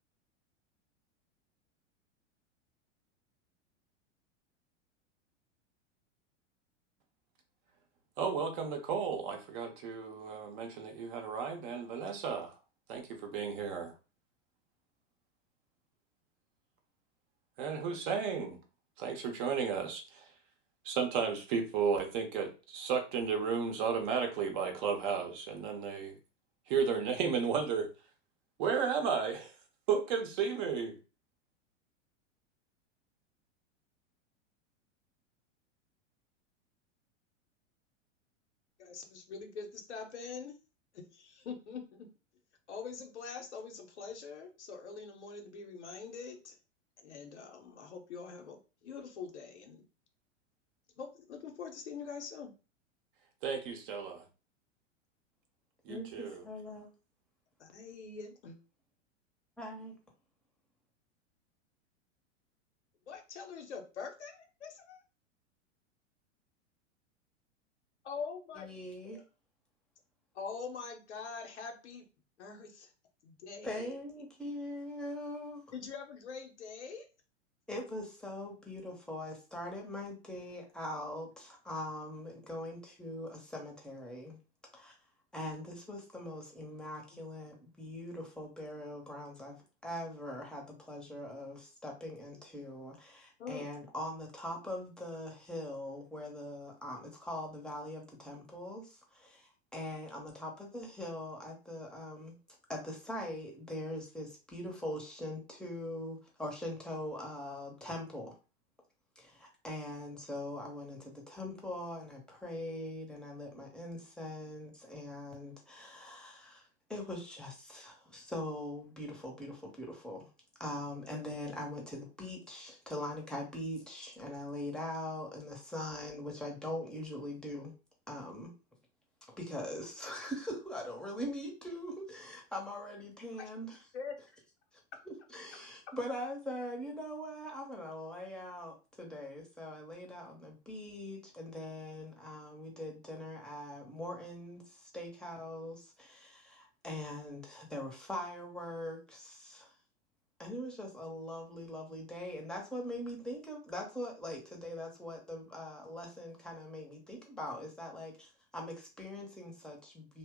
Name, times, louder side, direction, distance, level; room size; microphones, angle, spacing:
voice 1, 8.2-12.5 12.9-13.9 17.6-18.6 19.0-20.2 20.8-26.1 26.7-27.9 28.6-29.5 29.9-31.0 53.4-54.2 55.9-56.4, right 6 dB, 40° right, 0.8 m, -33 dB
voice 2, 38.8-40.5 40.9-42.1 42.7-46.6 47.0-49.9 51.0-52.5 57.6-58.6 63.0-65.0 68.0-68.7 69.0-69.2 70.3-72.1 72.4-72.9 73.2-74.0 75.7-77.1 87.1-87.2 93.4-93.7 133.4-133.5 133.9-134.2, left 5 dB, 65° left, 0.8 m, -44 dB
voice 3, 55.9-56.9 59.6-59.9 68.6-69.2 73.6-75.6 77.7-84.4 84.7-84.9 85.3-89.6 89.8-102.4 102.7-108.3 109.2-120.3 120.6-127.7 128.1-128.5 129.3-133.9 134.2-134.3 135.0-149.7 150.4-160.2, left 1 dB, ahead, 0.8 m, -42 dB
2.8 x 2.1 x 3.6 m
figure-of-eight pair, 95°, 37 cm